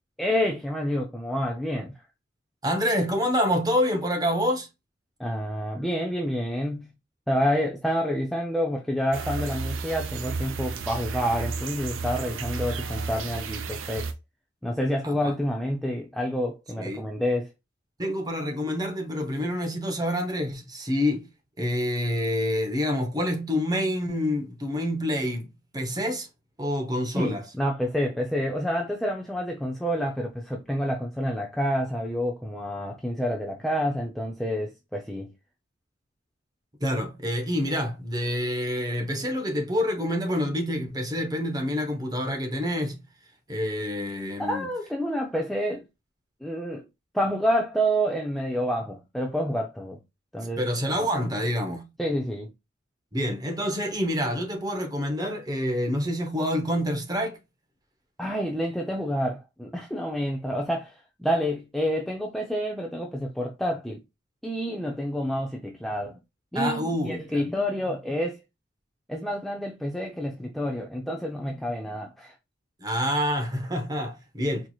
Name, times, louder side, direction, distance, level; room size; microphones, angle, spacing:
voice 1, 0.2-1.9 5.2-6.9 7.3-14.1 14.6-17.5 27.2-35.3 44.5-45.8 46.4-46.8 47.1-50.0 50.3-50.6 50.9-51.0 52.0-52.5 58.2-60.9 61.2-64.0 64.4-66.2 66.5-68.4 69.1-72.3, equal, ahead, 0.5 m, -28 dB
voice 2, 2.6-4.7 15.0-15.3 16.8-17.0 18.0-21.3 21.6-25.5 25.7-26.3 26.6-27.4 36.8-43.0 43.5-44.7 50.4-51.8 53.1-57.4 66.5-67.4 72.8-74.7, equal, 20° right, 0.9 m, -27 dB
sound 1, 9.1-14.1, right 4 dB, 70° right, 0.6 m, -33 dB
4.4 x 2.9 x 2.3 m
head